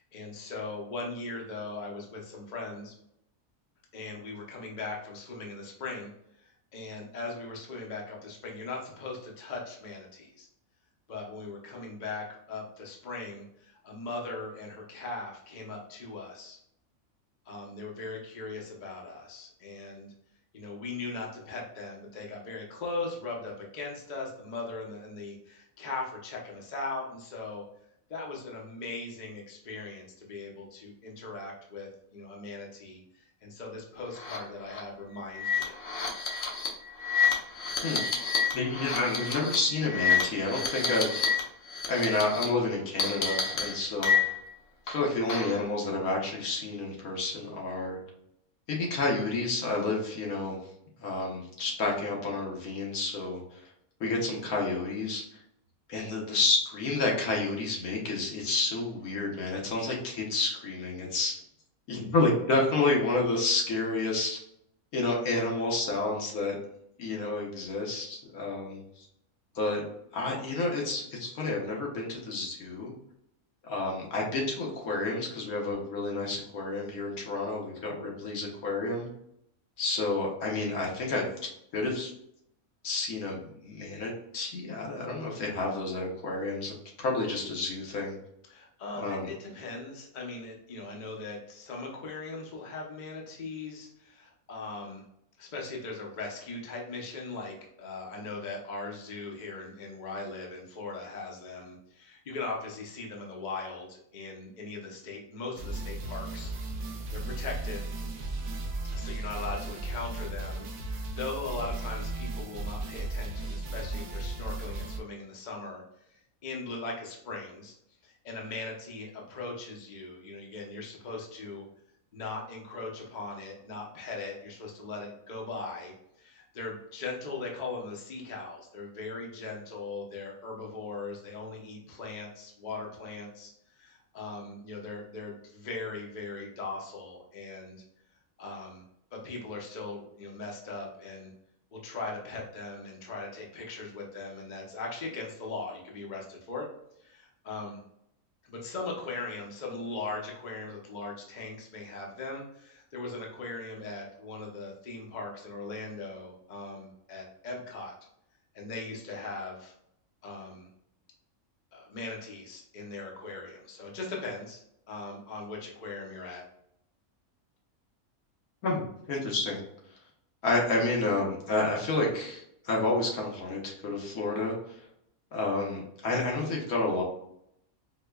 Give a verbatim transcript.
And so one year though, I was with some friends and we were coming back from swimming in the spring. And as we were swimming back up the spring, you're not supposed to touch manatees. But when we were coming back up the spring, a mother and her calf came up to us. Um, they were very curious about us. And, you know, we knew not to pet them, but they got very close, rubbed up against us. The mother and the, and the calf were checking us out. And so that was an amazing experience to be able to interact with, you know, a manatee. And so this postcard that I have reminds me. Hmm. And, you know, I've never seen a manatee. I don't think I've, I mean, I'm living in Canada, and so I feel like the only animals that I've actually seen in person are maybe coyotes. I live, you know, um, just backing up on our ravine, so we get some coyotes. And the, the scream that coyotes make is it's so weird, man. It sounds like kids screaming. It's you know, like definitely one of the scariest, you know, animal sounds that, you know, exist. Um, but I, you know, it's it's funny. I've never been to the zoo. Um, I've been to aquariums because we have a really nice aquarium here in Toronto. We've got Ripley's Aquarium. So, I mean, I think I could have seen a manatee. I, I don't know if they have those at aquariums. It's probably just a zoo thing. Um, it, Um, it depends. I mean, it, you know, I know that some aquariums will have manatees, um, especially if there's a rescue type mission. Like uh, I know that our zoo here in, in where I live in Florida has them. You can obviously see them in the wild in any of the state, most of the state parks. They're protected, so you're not allowed to encounter them. Though a lot of times people will not pay attention, especially if they're snorkeling and swimming in the summer in Blue Laika Springs, and a manatee approaches you. You know, again, you're supposed to not encroach upon it, not pet it. You're supposed to let it go by. They're gentle. They call them the sea cows. They're very gentle. They're herbivores. They only eat plants, water plants. Um, you know, they're they're very, very docile, and um, but people are still, you know, messed up and will try to pet them and try to take pictures with them, and that's actually against the law. You could be arrested for it. Um, but some aquariums, some large aquariums with large tanks may have them. There was an aquarium at one of the theme parks in Orlando, um, at Epcot, and they used to have um, uh, manatees in their aquarium. So it just depends um, on which aquarium you're at. hmm, interesting. I, I mean, um, I, I feel like I've always kind of wanted to go to Florida. Um, I, I know they've got a lot.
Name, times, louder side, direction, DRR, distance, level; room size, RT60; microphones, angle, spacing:
voice 1, 0.0-2.9 3.9-6.1 6.4-10.5 11.1-16.6 17.5-20.1 20.5-27.6 28.1-36.1 88.5-95.0 95.4-106.5 106.9-107.9 108.9-115.8 116.1-117.7 118.0-121.6 122.1-137.8 138.4-138.8 139.1-141.3 141.7-146.7 147.0-147.8 148.5-157.9 158.5-159.7 160.2-160.7 161.7-164.6 164.9-166.4, left 3 dB, 45° left, -1 dB, 0.7 m, -39 dB
sound 1, 34.1-34.4 34.7-34.8 35.3-41.4 41.7-42.4 43.0-44.5 44.9-45.6, left 6 dB, 65° left, 1.0 m, -29 dB
voice 2, 38.5-41.3 41.9-44.2 44.9-48.0 48.7-50.6 51.0-53.7 54.0-55.2 55.9-61.3 61.9-64.4 64.9-66.5 67.0-69.1 69.5-69.8 70.1-72.9 73.6-79.1 79.8-81.3 81.7-82.1 82.8-88.2 88.9-89.3 168.6-169.6 170.4-174.8 175.3-177.0, left 3 dB, 80° left, -1 dB, 1.4 m, -30 dB
sound 2, 105.6-115.0, right 2 dB, 65° right, 0.8 m, -35 dB
4.7 x 2.1 x 2.2 m, 0.75 s
omnidirectional pair, 1.5 m